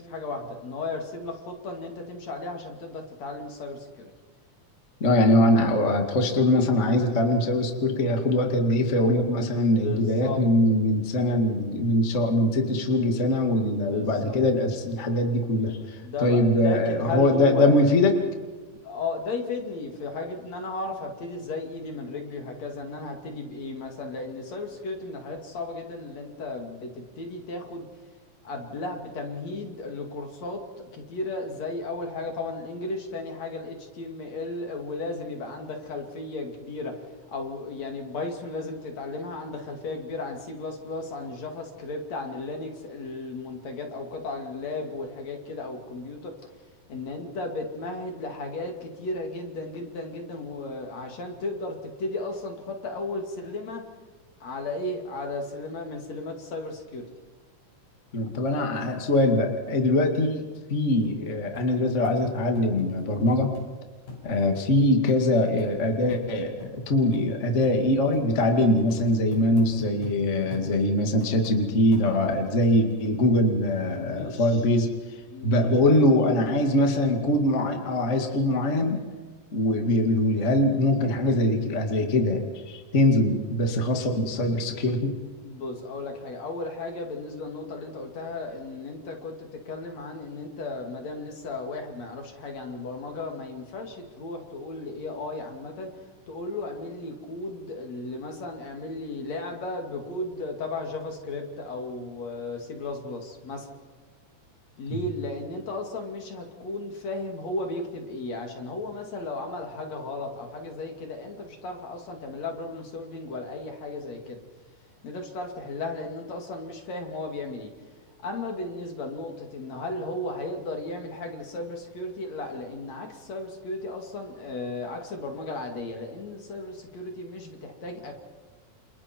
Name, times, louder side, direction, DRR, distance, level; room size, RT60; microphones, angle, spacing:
voice 1, 0.0-4.1 9.8-10.4 13.7-14.4 16.0-17.7 18.7-27.9 28.4-37.0 37.3-46.4 46.9-53.8 54.4-57.1 73.8-74.6 75.3-76.1 76.4-76.5 76.9-77.1 85.4-95.9 96.3-103.7 104.8-114.4 115.0-117.7 118.2-128.2, left 2 dB, 60° left, 3 dB, 3.6 m, -35 dB
voice 2, 5.0-18.2 58.1-63.5 64.2-74.9 75.4-79.0 79.5-85.1 104.9-105.0, left 1 dB, 25° left, 3 dB, 2.2 m, -22 dB
sound 1, 61.0-61.2 61.6-61.7 62.1-62.2 62.6-63.7 64.1-64.3 64.6-64.7 65.1-65.2 65.6-65.7 66.1-66.3 66.6-66.7 67.1-67.2 67.6-67.8 68.1-68.3 68.6-70.2 70.5-70.7 71.2-71.6 71.9-72.4 72.9-73.0, left 5 dB, 80° left, 6.9 m, -40 dB
29.5 x 29.0 x 4.6 m, 1.4 s
omnidirectional pair, 3.6 m